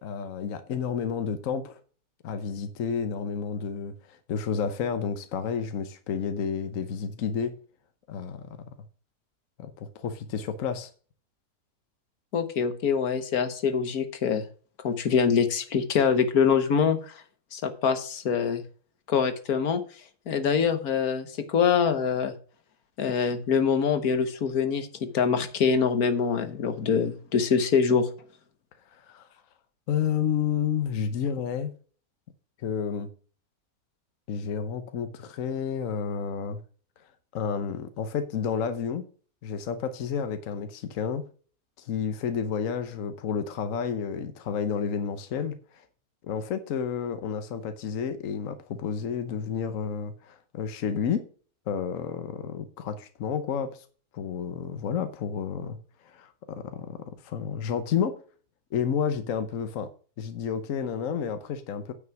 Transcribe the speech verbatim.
Euh, Il y a énormément de temples à visiter, énormément de, de choses à faire. Donc c'est pareil, je me suis payé des, des visites guidées euh, pour profiter sur place. OK, OK, ouais, c'est assez logique, heu, comme tu viens de l'expliquer avec le logement, ça passe, heu, correctement et d'ailleurs, heu, c'est quoi, heu heu, le moment ou bien le souvenir qui t'a marqué énormément, heu, lors de de ce séjour? Euh, je dirais que j'ai rencontré euh, un... En fait, dans l'avion, j'ai sympathisé avec un Mexicain qui fait des voyages pour le travail. euh, Il travaille dans l'événementiel. En fait, euh, on a sympathisé et il m'a proposé de venir euh, euh, chez lui euh, gratuitement, quoi, parce- pour, euh, voilà, pour, euh, euh, enfin, gentiment. Et moi, j'étais un peu, enfin, j'ai dit ok, nan, nan, mais après, j'étais un peu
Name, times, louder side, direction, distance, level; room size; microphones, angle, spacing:
voice 1, 0.0-1.8 2.2-7.5 8.1-8.6 9.6-10.9 28.9-29.3 29.9-31.7 32.6-33.1 34.3-36.6 37.3-39.0 39.4-41.2 41.8-45.8 46.3-51.2 51.7-53.8 54.1-55.8 56.0-57.0 57.2-58.1 58.7-59.9 60.2-61.9, left 7 dB, 65° left, 1.2 m, -30 dB
voice 2, 12.3-14.4 14.8-17.2 17.5-18.6 19.1-19.8 20.3-22.4 23.0-28.1, left 6 dB, 85° left, 1.7 m, -24 dB
9.4 x 5.8 x 5.8 m
omnidirectional pair, 1.5 m